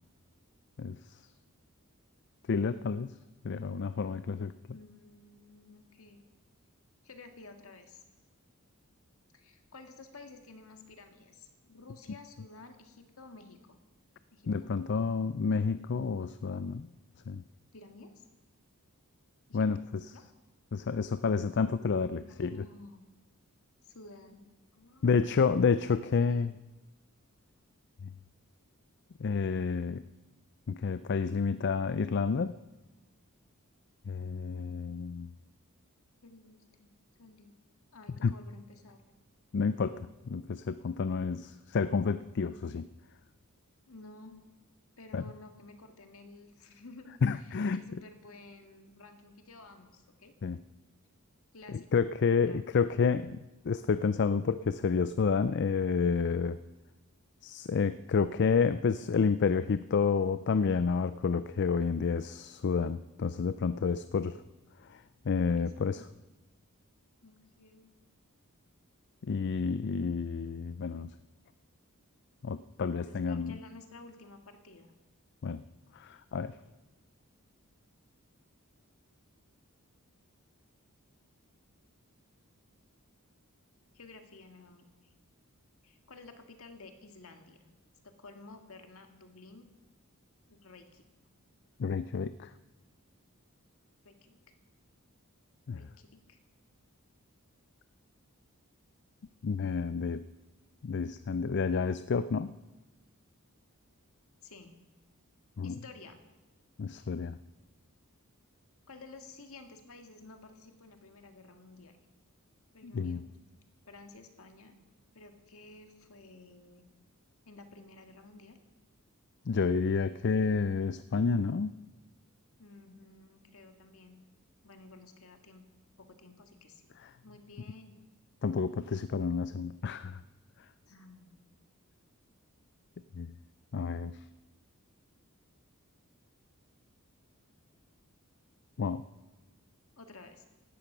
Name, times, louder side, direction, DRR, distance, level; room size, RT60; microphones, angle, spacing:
voice 1, 2.5-3.2 3.4-4.5 14.5-16.9 17.3-17.4 19.5-20.1 20.7-22.5 25.0-26.5 29.2-30.0 30.7-32.5 34.1-35.3 38.2-38.3 39.5-42.9 45.1-45.2 47.2-47.8 50.4-50.6 51.7-53.4 53.6-56.6 57.4-64.4 64.9-66.0 69.2-71.1 72.4-73.6 75.4-75.6 75.9-76.6 91.8-92.5 95.7-95.8 99.4-100.2 100.8-102.5 105.6-105.7 106.8-107.4 112.8-113.3 119.5-121.7 127.0-127.1 128.4-130.2 133.1-133.3 133.7-134.2 138.8-139.0, left 5 dB, 50° left, 14 dB, 0.4 m, -30 dB
voice 2, 4.7-6.2 7.0-8.0 9.3-13.8 14.3-14.7 17.7-18.2 19.5-19.8 20.1-20.2 22.2-23.0 23.8-24.4 24.7-25.2 26.2-26.4 36.2-36.9 37.2-37.5 37.9-39.1 43.9-44.4 45.0-50.3 51.5-52.1 52.5-52.6 65.5-66.1 67.2-67.9 72.8-74.9 83.9-85.1 85.8-87.7 88.0-89.7 90.5-91.0 94.0-94.4 95.7-96.4 104.4-104.8 105.6-106.2 108.9-112.0 112.7-113.3 113.8-114.7 115.1-116.8 117.4-118.6 122.6-124.2 124.6-125.6 126.0-126.9 127.2-128.0 130.9-131.3 140.0-140.4, left 3 dB, 70° left, 6 dB, 1.8 m, -53 dB
16.0 x 12.0 x 6.0 m, 1.1 s
head